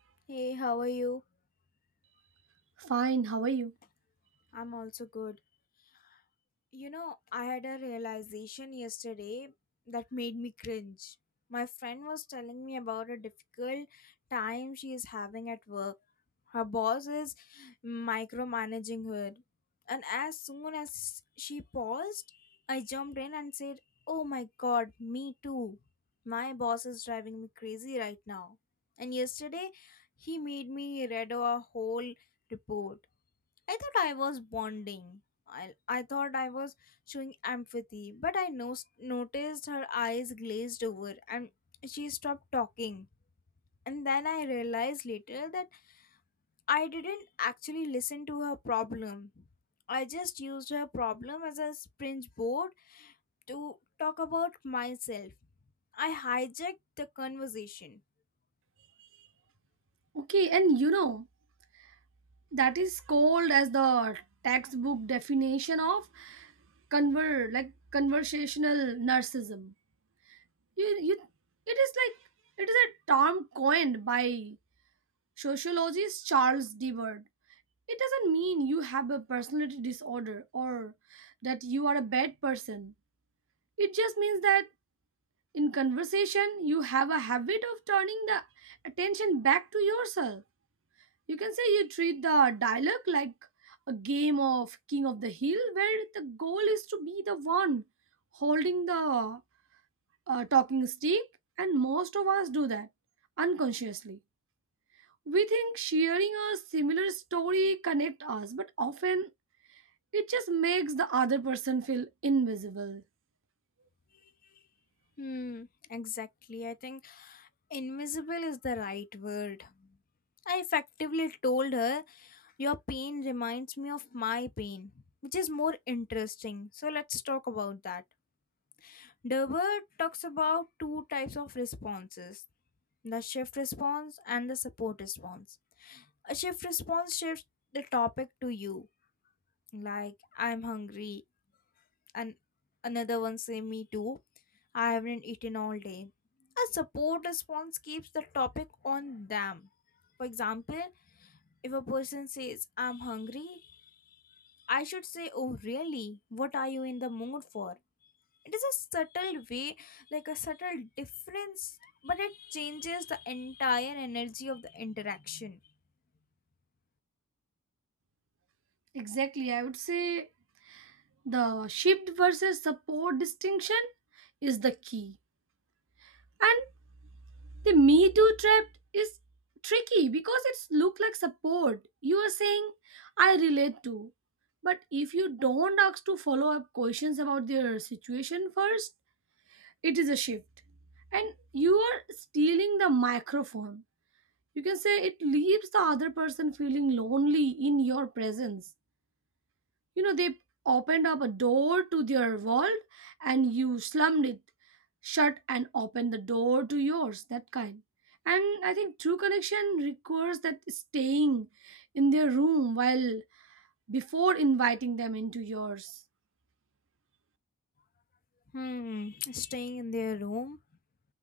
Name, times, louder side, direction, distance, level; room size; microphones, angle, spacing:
voice 1, 0.3-1.2 4.5-5.4 6.7-9.5 9.9-11.1 11.5-13.3 13.6-14.0 14.3-15.9 16.5-19.4 19.9-21.1 21.4-22.2 22.7-23.8 24.1-25.8 26.3-28.6 29.0-32.1 32.5-33.0 33.7-35.2 35.5-36.7 37.1-41.5 41.8-43.1 43.9-45.6 46.7-49.3 49.9-53.1 53.5-55.3 55.9-58.0 115.2-119.7 120.5-124.9 125.2-128.0 128.8-132.4 133.0-135.5 135.8-137.4 137.7-138.9 139.7-141.2 142.1-142.3 142.8-144.2 144.7-146.1 146.6-149.7 150.2-150.9 151.6-153.8 154.7-157.8 158.4-165.6 218.5-220.6, left 5 dB, 40° left, 0.7 m, -35 dB
voice 2, 2.8-3.7 60.1-61.2 62.5-66.5 66.9-69.7 70.8-71.3 71.7-72.1 72.6-74.6 75.4-77.2 77.9-80.9 81.4-82.9 83.8-84.7 85.5-88.4 88.8-90.4 91.3-93.3 93.9-97.8 98.4-99.4 100.3-101.2 101.6-102.9 103.4-104.2 105.3-109.3 110.1-113.0 168.9-170.3 171.3-173.9 174.4-175.2 176.4-176.6 177.6-178.7 178.9-179.1 179.6-182.7 183.2-184.1 184.6-188.9 189.8-190.4 191.1-192.0 192.3-193.8 194.6-198.6 200.0-200.4 200.7-204.4 205.0-207.8 208.3-213.2 213.9-215.9, right 4 dB, 60° right, 0.9 m, -28 dB
5.5 x 3.6 x 2.5 m
head